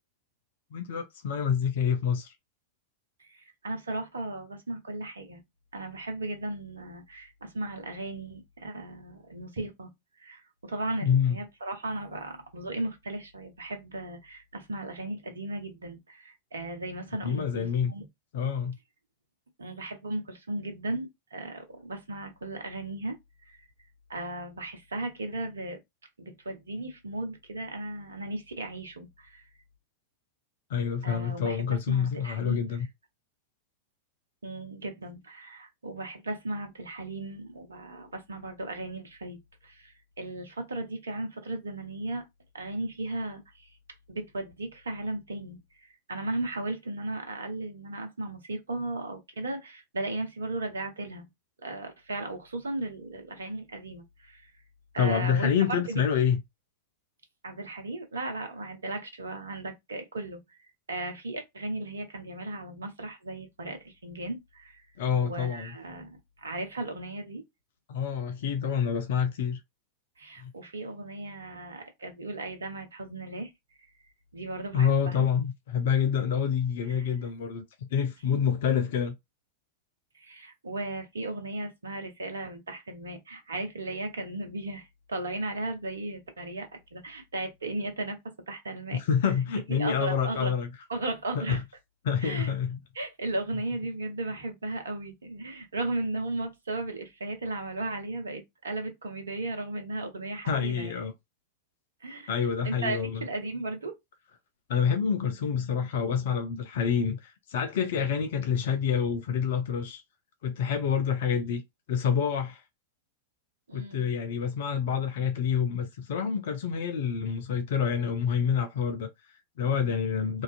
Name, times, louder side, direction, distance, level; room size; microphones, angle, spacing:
voice 1, 0.7-2.3 11.0-11.4 17.2-17.9 18.3-18.8 30.7-32.9 55.0-56.4 65.0-65.7 67.9-69.6 70.4-70.5 74.7-79.1 88.9-90.7 91.3-91.6 92.0-92.8 100.5-101.1 102.3-103.2 104.7-110.0 110.4-111.6 111.9-112.6 113.7-120.4, left 7 dB, 55° left, 0.3 m, -27 dB
voice 2, 3.2-5.4 5.7-9.9 10.2-18.1 19.6-23.2 23.4-23.6 24.1-25.8 26.2-29.4 31.0-32.6 34.4-42.2 42.5-43.8 44.1-51.3 51.6-54.5 54.9-56.0 57.4-60.6 60.9-64.9 65.2-67.4 70.2-73.5 74.3-75.3 76.9-77.1 80.1-88.2 88.5-89.0 89.7-90.5 90.9-91.6 92.2-92.5 92.9-100.9 102.0-102.3 102.6-104.0 113.7-114.1, right 2 dB, 70° right, 0.6 m, -36 dB
2.4 x 2.3 x 2.3 m
figure-of-eight pair, 90°, 0 cm